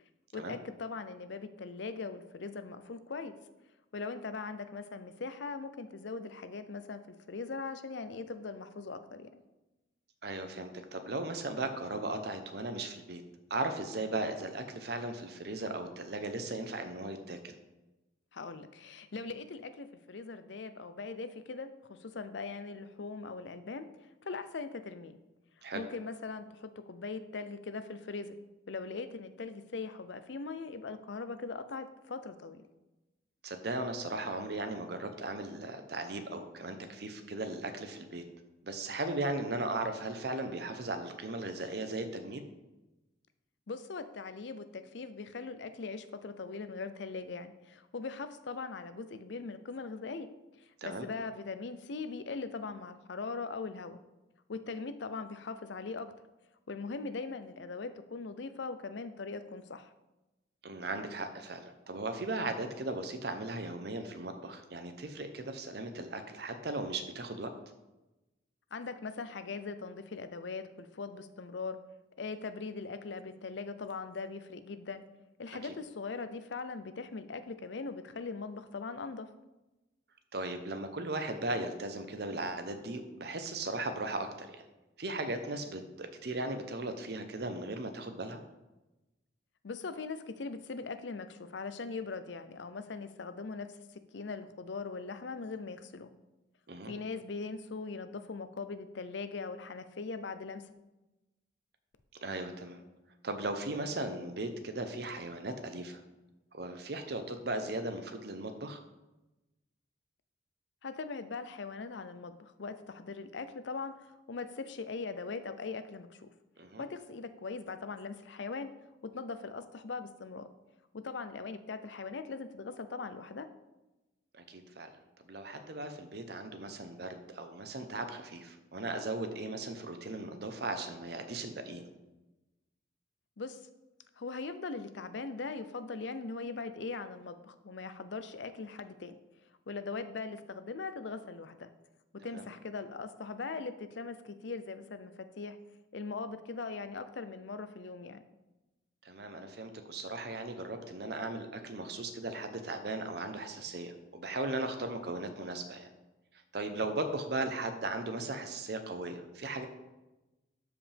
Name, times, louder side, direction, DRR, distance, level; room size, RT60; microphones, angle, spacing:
voice 1, 0.3-3.4 3.9-7.0 7.3-9.4 18.3-25.2 25.7-28.4 28.7-32.7 43.7-50.3 50.6-54.0 54.5-56.1 56.7-59.9 68.7-71.8 72.2-75.0 75.4-79.3 89.6-93.7 93.9-96.1 96.9-100.7 110.8-113.9 114.3-116.3 116.8-118.7 119.0-120.5 120.9-123.5 133.4-133.6 134.2-139.1 139.7-141.7 142.2-145.6 145.9-148.2, left 4 dB, 70° left, 11 dB, 0.6 m, -40 dB
voice 2, 10.2-13.2 13.5-17.5 25.6-25.8 33.4-38.2 38.6-42.4 50.8-51.0 60.6-67.5 75.6-75.7 80.3-84.6 85.0-88.4 96.7-96.9 102.2-102.8 103.2-106.0 106.5-108.8 116.6-116.8 124.3-124.9 125.3-131.9 142.3-142.4 149.0-155.9 156.5-159.7, right 2 dB, 60° right, 7 dB, 0.8 m, -37 dB
12.5 x 5.0 x 3.5 m, 1.0 s
head